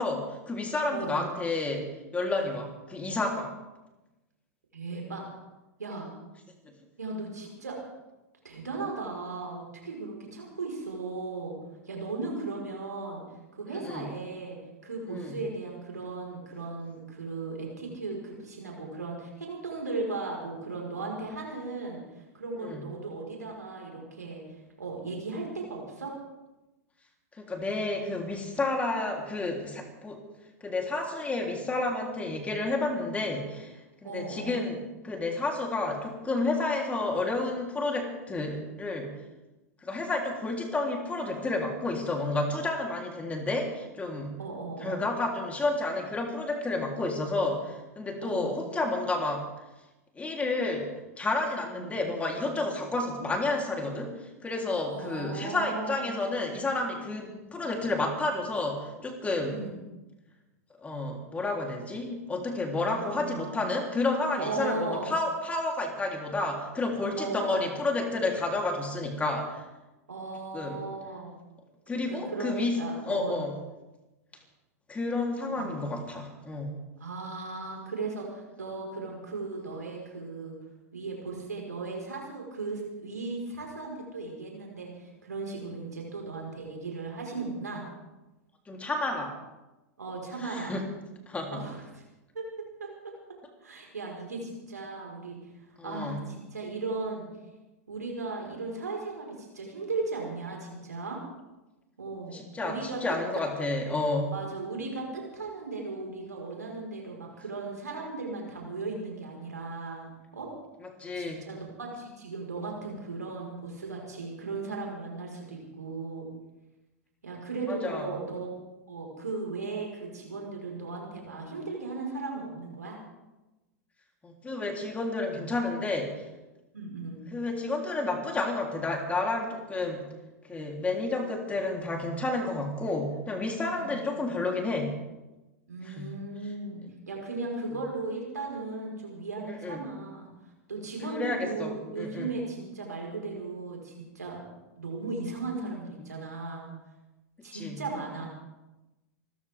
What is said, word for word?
그 윗사람도 나한테 연락이 와. 그 이사가. 대박. 야, 야, 너 진짜 대단하다. 어떻게 그렇게 참고 있어? 야, 너는 그러면 그 응, 회사에 그 보스에 응, 대한 그런, 그런, 그 애티튜드나 뭐 그런 행동들과 뭐 그런 너한테 하는 그런 거를 응. 너도 어디다가 이렇게, 어, 얘기할 데가 없어? 그러니까 내 그 윗사람 그 그 내 사수의 윗사람한테 얘기를 해봤는데 어, 근데 어. 지금 그 내 사수가 조금 회사에서 어려운 프로젝트를 그러니까 회사에 좀 골칫덩이 프로젝트를 맡고 있어. 뭔가 투자는 많이 됐는데 좀 어, 어, 결과가 좀 시원치 않은 그런 프로젝트를 맡고 있어서 근데 어, 또 어. 혹자 뭔가 막 일을 잘하진 않는데 뭔가 이것저것 갖고 와서 많이 하는 스타일이거든? 그래서 그 회사 어, 입장에서는 이 사람이 그 프로젝트를 맡아줘서 조금 음, 어 뭐라고 해야 되지? 어떻게 뭐라고 하지 어, 못하는 그런 상황에 이 사람이 뭔가 파워, 어, 파워가 있다기보다 그런 골칫덩어리 어, 프로젝트를 가져가 줬으니까 조금 어. 그러니까 그리고 그 위, 그러니까, 어, 어, 어, 그런 상황인 것 같아. 어. 아, 그래서 너 그럼 그 너의 그 위에 보스의 너의 사수 그 위 사수한테 또 얘기했는데 그런 식으로 이제 또 너한테 얘기를 하시는구나. 좀 참아라. 어, 참아라. 어, 야, 이게 진짜 우리 아, 어. 진짜 이런 우리가 이런 사회생활이 진짜 힘들지 않냐, 진짜? 어, 쉽지, 않, 우리가 쉽지 않은 것 뜻, 같아. 어. 맞아. 우리가 뜻하는 대로, 우리가 원하는 대로 막 그런 사람들만 다 모여 있는 게 아니라, 어? 맞지. 진짜 너같이, 지금 너 같은 그런 보스같이 그런 사람을 만날 수도 있고, 야, 그래도 너, 맞아. 너, 어, 그 외에 그 직원들은 너한테 막 힘들게 하는 사람은 없는 거야? 어, 그 외 직원들은 괜찮은데, 응, 응. 그 외 직원들은 나쁘지 않은 것 같아. 나, 나랑 조금, 그, 매니저급들은 다 괜찮은 것 같고, 그냥 윗사람들이 조금 별로긴 해. 음, 야, 그냥 그걸로 일단은 좀 응, 위안을 응. 삼아. 또 직원들도 그래야겠어. 응, 요즘에 응. 진짜 말 그대로 진짜 너무 이상한 사람들 있잖아. 진짜 그치. 많아.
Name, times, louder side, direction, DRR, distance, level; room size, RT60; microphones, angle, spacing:
voice 1, 0.0-3.5 13.7-14.1 15.1-15.4 22.6-22.8 27.4-30.2 30.6-33.7 34.0-34.8 35.0-39.1 39.8-44.4 44.8-49.5 50.2-50.9 51.2-59.6 60.8-69.7 70.5-70.8 71.9-73.6 74.9-76.8 88.7-89.3 90.4-90.8 91.3-91.6 95.8-96.2 102.3-104.3 110.8-111.5 117.7-118.1 124.2-126.2 127.3-130.1 130.5-135.0 136.0-136.1 139.5-139.8 141.0-142.3 147.5-147.8, left 2 dB, 15° left, 1 dB, 3.5 m, -31 dB
voice 2, 4.7-5.2 5.8-6.1 7.0-7.8 8.4-11.6 11.9-13.2 13.5-14.6 14.8-24.4 24.8-26.1 34.0-34.6 44.4-45.0 48.2-48.5 51.8-51.9 54.8-56.2 57.3-57.4 59.5-59.8 62.9-63.7 64.4-65.1 67.2-67.7 70.1-71.3 72.1-73.4 75.5-75.9 77.0-80.5 80.9-87.8 90.0-90.7 91.5-92.0 92.3-92.4 92.8-92.9 93.6-95.4 95.8-97.2 97.9-99.3 99.5-101.2 102.0-103.0 104.3-110.5 111.2-116.3 117.2-118.5 118.9-123.0 126.7-127.2 133.7-134.0 135.7-140.3 140.7-144.4 144.8-146.7 147.4-148.3, right 3 dB, 85° right, 0 dB, 4.8 m, -36 dB
26.0 x 14.5 x 3.6 m, 1.0 s
hypercardioid pair, 100°, 9 cm